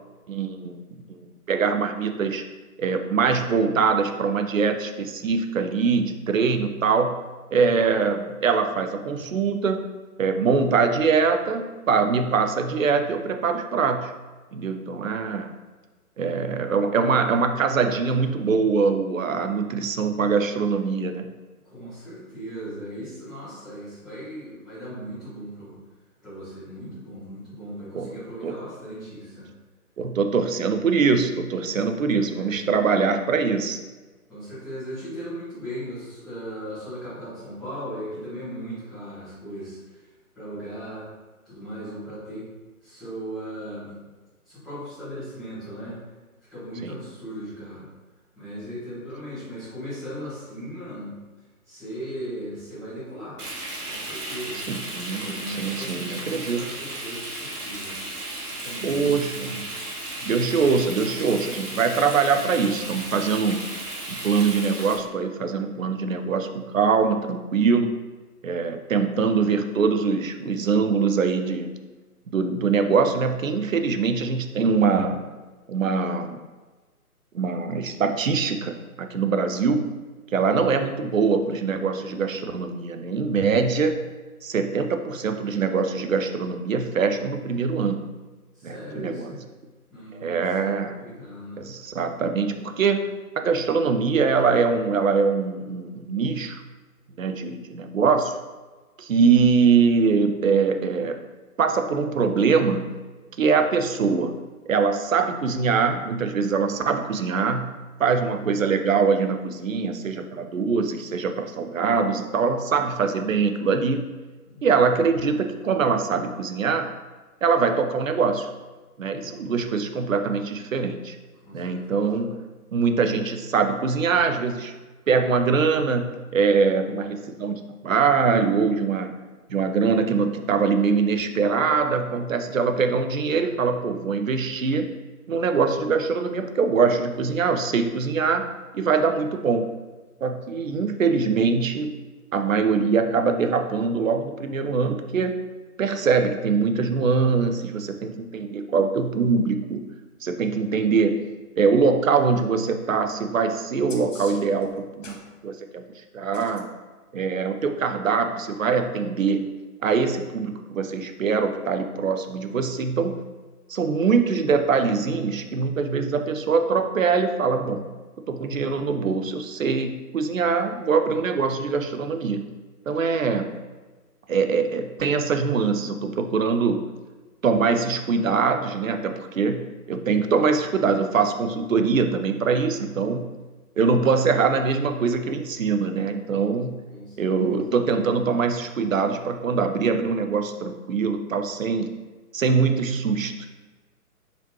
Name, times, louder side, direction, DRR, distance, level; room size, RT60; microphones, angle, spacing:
voice 1, 0.3-0.8 1.1-1.2 1.5-2.4 2.8-7.2 7.5-9.8 10.2-14.2 14.5-15.5 16.2-21.3 27.9-28.2 28.4-28.5 30.0-33.8 46.8-46.9 54.5-56.7 58.8-59.6 60.3-63.6 64.1-67.9 68.4-71.7 72.3-75.2 75.7-76.4 77.3-79.9 80.3-84.0 84.4-88.0 88.6-89.1 90.2-90.9 91.6-93.1 93.4-96.6 97.2-98.3 99.0-101.2 101.6-102.9 103.4-104.4 104.7-114.0 114.6-116.9 117.4-118.5 119.0-121.2 121.5-122.4 122.7-124.7 125.1-129.1 129.5-135.0 135.3-138.5 138.7-139.7 140.2-142.0 142.3-145.4 145.8-149.8 150.2-151.2 151.6-155.1 155.4-155.9 156.1-156.7 157.1-159.5 159.8-163.2 163.7-167.8 168.3-172.4 172.9-173.6 174.3-176.9 177.4-183.3 183.8-186.8 187.2-191.9 192.3-193.5, right 5 dB, 60° right, 7 dB, 0.5 m, -23 dB
voice 2, 21.6-25.8 26.2-29.5 31.6-32.7 34.3-40.1 40.3-41.1 41.4-42.4 42.8-44.0 44.4-46.0 46.5-47.9 48.3-51.2 51.7-53.4 53.9-54.7 55.2-58.0 58.5-59.7 60.2-60.9 88.5-89.4 89.9-91.6 114.5-114.7 119.0-119.5 121.4-122.1 186.8-187.7, equal, ahead, -18 dB, 1.2 m, -38 dB
Frying (food), 53.4-65.0, right 1 dB, 85° right, 1.3 m, -35 dB
sound 1, 153.9-155.3 156.3-156.6 158.8-158.9, left 3 dB, 55° left, 0.7 m, -42 dB
5.1 x 3.4 x 2.8 m, 1.3 s
figure-of-eight pair, 145°, 45 cm